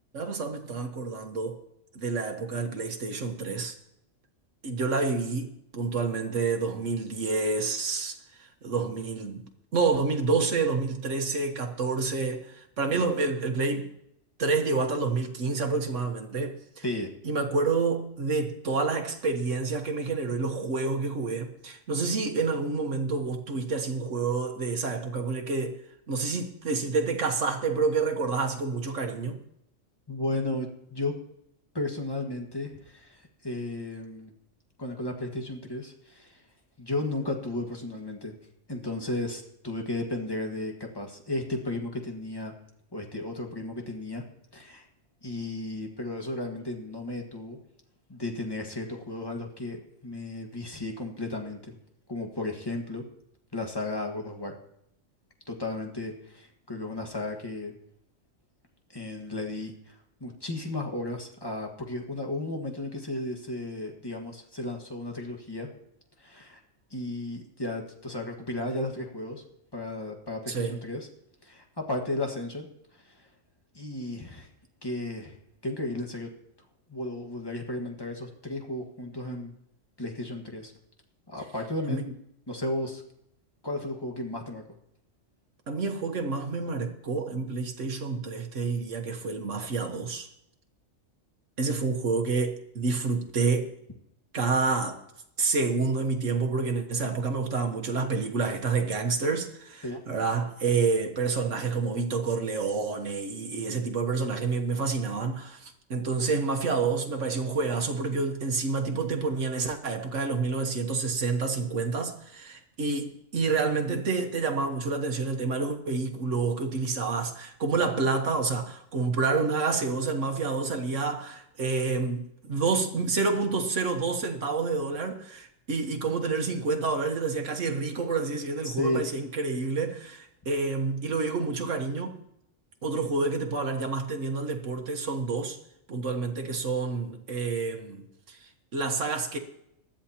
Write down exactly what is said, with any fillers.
La vez pasada me estaba acordando de la época del PlayStation tres y yo la viví puntualmente dos mil diez, dos mil, no, dos mil doce, dos mil trece, catorce. Para mí el, el- el Play tres llegó hasta el dos mil quince aproximadamente. Sí, Y me acuerdo de todas las experiencias que me generó y los juegos que jugué. No sé si en algún momento vos tuviste así un juego de esa época con el que, no sé si te, si te, te casaste, pero que recordás así con mucho cariño. bueno, yo personalmente, eh, con, con la PlayStation tres, yo nunca tuve personalmente. Entonces tuve que depender de capaz este primo que tenía o este otro primo que tenía. Y, pero eso realmente no me detuvo de tener ciertos juegos a los que me vicié completamente. Como por ejemplo la saga God of War. Totalmente, creo que es una saga que eh, le di muchísimas horas a, porque una- hubo un momento en el que se, se, digamos, se lanzó una trilogía y ya, o sea, recopilaba ya los tres juegos para, para PlayStation Sí. tres aparte del Ascension, y qué, qué increíble, en serio, vol- volver a experimentar esos tres juegos juntos en PlayStation tres. Aparte A mí, también, no sé vos, ¿cuál fue el juego que más te marcó? a mí el juego que más me marcó en PlayStation tres te diría que fue el Mafia dos. Ese fue un juego que disfruté cada segundo de mi tiempo porque en esa época me gustaban mucho las películas estas de gangsters, Sí. ¿verdad? Eh, personajes como Vito Corleone y, y ese tipo de personajes me, me fascinaban. Entonces Mafia dos me pareció un juegazo porque encima tipo te ponía en esa época de los mil novecientos sesenta, cincuenta. Y, y realmente te, te llamaba mucho la atención el tema de los vehículos que utilizabas, como la plata, o sea, comprar una gaseosa en Mafia dos salía eh, dos- cero punto cero dos centavos de dólar y, y como tener cincuenta dólares te hacía casi rico, por así decirlo, en el juego me parecía Sí. increíble. Eh, y lo vivo con mucho cariño. Otro juego de que te puedo hablar ya más tendiendo al deporte son dos, puntualmente, que son eh, las sagas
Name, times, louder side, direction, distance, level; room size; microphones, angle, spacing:
voice 1, 0.1-1.6 1.9-3.8 4.6-9.4 9.7-13.9 14.4-16.8 17.2-25.8 26.1-29.4 70.5-70.8 81.9-82.0 85.7-90.3 91.6-93.7 94.3-95.0 95.4-132.2 132.8-135.6 135.9-139.4, right 4 dB, 65° right, 1.7 m, -28 dB
voice 2, 30.1-31.2 31.7-34.3 34.8-36.4 36.8-38.3 38.7-42.5 42.9-44.2 44.5-44.9 45.2-47.6 48.1-51.7 52.1-53.0 53.5-54.5 55.5-57.7 58.9-65.7 66.2-66.6 66.9-69.4 69.7-71.1 71.4-72.7 73.0-73.3 73.7-74.5 74.8-75.4 75.6-76.3 76.9-79.5 80.0-80.7 81.3-82.1 82.5-83.0 83.6-84.6 99.8-100.0 128.6-129.0, left 2 dB, 20° left, 1.6 m, -34 dB
19.5 x 13.0 x 2.9 m
omnidirectional pair, 1.4 m